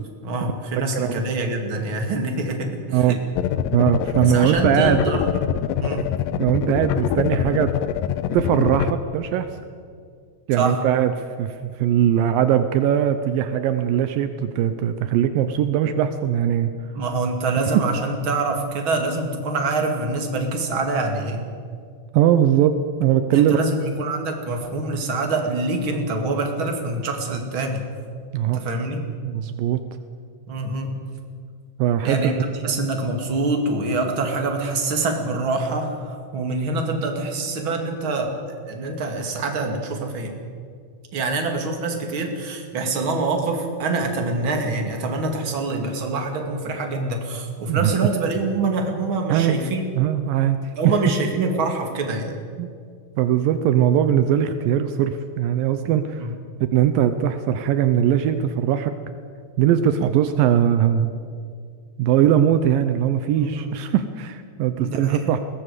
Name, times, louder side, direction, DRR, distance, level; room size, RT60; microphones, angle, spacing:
voice 1, 0.2-3.2 4.1-5.3 5.8-6.1 10.6-10.8 16.9-21.5 23.3-27.8 28.5-29.0 30.5-31.0 32.0-38.3 38.7-40.3 41.1-49.8 50.8-52.4 56.2-56.4 63.4-63.8 64.8-65.3, right 3 dB, 40° right, 3 dB, 3.0 m, -25 dB
sound 1, 3.4-8.9, left 10 dB, 85° left, 2.5 m, -24 dB
voice 2, 3.7-5.0 6.4-7.7 8.3-9.5 10.5-11.1 11.4-16.7 22.1-23.6 28.3-28.6 29.2-29.8 31.8-32.2 47.7-47.9 49.3-49.6 50.0-50.9 52.6-52.7 53.2-56.2 56.7-58.9 59.6-61.1 62.0-65.4, right 10 dB, 80° right, 10 dB, 2.5 m, -20 dB
21.5 x 17.5 x 8.3 m, 2.2 s
omnidirectional pair, 4.1 m